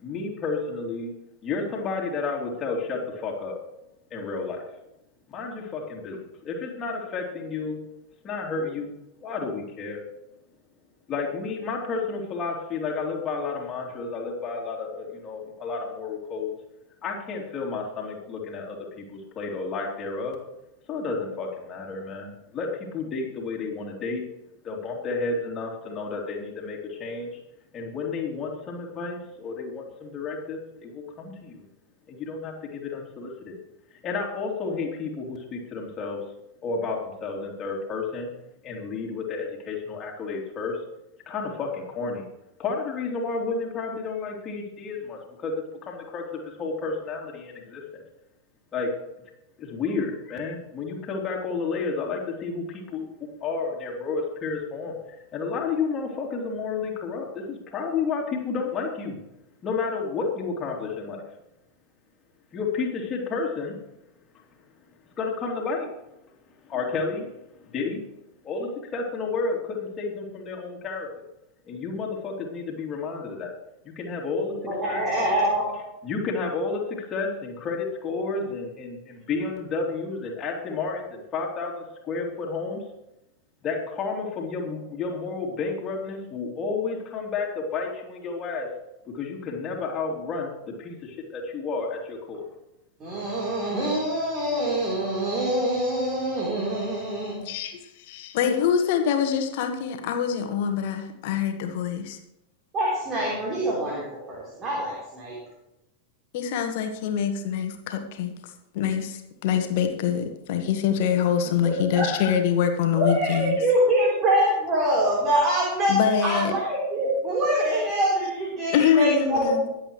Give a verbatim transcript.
me personally, you're somebody that I would tell shut the fuck up in real life. Mind your fucking business. If it's not affecting you, it's not hurting you, why do we care? Like me, my personal philosophy, like I live by a lot of mantras, I live by a lot of, you know, a lot of moral codes. I can't feel my stomach looking at other people's plate or lack thereof, so it doesn't fucking matter, man. Let people date the way they want to date. They'll bump their heads enough to know that they need to make a change. And when they want some advice or they want some directives, they will come to you. And you don't have to give it unsolicited. And I also hate people who speak to themselves or about themselves in third person and lead with the educational accolades first. It's kind of fucking corny. Part of the reason why women probably don't like P H D as much because it's become the crux of his whole personality and existence. Like, it's weird, man. When you peel back all the layers, I like to see who people who are in their rawest, purest form. And a lot of you motherfuckers are morally corrupt. This is probably why people don't like you, no matter what you accomplish in life. If you're a piece of shit person, it's gonna come to light. R. Kelly, Diddy, all the success in the world couldn't save them from their own character. And you motherfuckers need to be reminded of that. You can have all the success, you can have all the success and credit scores and, and, and B M Ws and Aston Martins and five thousand square foot homes. That karma from your, your moral bankruptness will always come back to bite you in your ass because you can never outrun the piece of shit that you are at your core. Wait, who was that that was just talking? I wasn't on, but I, I heard the voice. That's Snipe. He's a wonderful person. I like Snipe. He sounds like he makes nice cupcakes. Nice, nice baked goods. Like, he seems very wholesome. Like, he does charity work on the weekends. You get red, bro. Now, I'm not, but, I like it. What the hell did you get red, bro?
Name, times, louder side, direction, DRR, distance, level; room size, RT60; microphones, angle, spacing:
voice 1, 0.0-1.1 1.4-3.6 4.1-4.6 5.3-7.8 8.2-8.9 9.2-10.0 11.1-16.5 17.0-20.4 20.9-24.2 24.6-27.3 27.7-31.6 32.1-33.5 34.0-36.2 36.6-38.3 38.6-40.8 41.3-42.2 42.6-45.5 45.9-46.2 46.6-47.8 48.7-48.9 49.6-53.1 53.4-54.9 55.3-59.2 59.6-61.2 62.5-63.7 65.2-65.9 66.7-67.3 67.7-68.0 68.4-71.1 71.7-73.5 74.0-74.6 74.8-75.0 76.0-82.8 83.6-88.7 89.1-92.4, left 4 dB, 25° left, -3 dB, 3.0 m, -31 dB
voice 2, 74.5-75.7 93.0-97.4 102.7-105.4 111.6-112.1 112.9-119.5, right 1 dB, 30° right, -3 dB, 3.8 m, -25 dB
voice 3, 97.4-102.2 106.3-108.3 108.7-113.6 115.9-116.5 118.7-119.7, left 8 dB, 50° left, 6 dB, 1.6 m, -25 dB
22.0 x 8.1 x 3.2 m, 0.87 s
figure-of-eight pair, 90°, 0 cm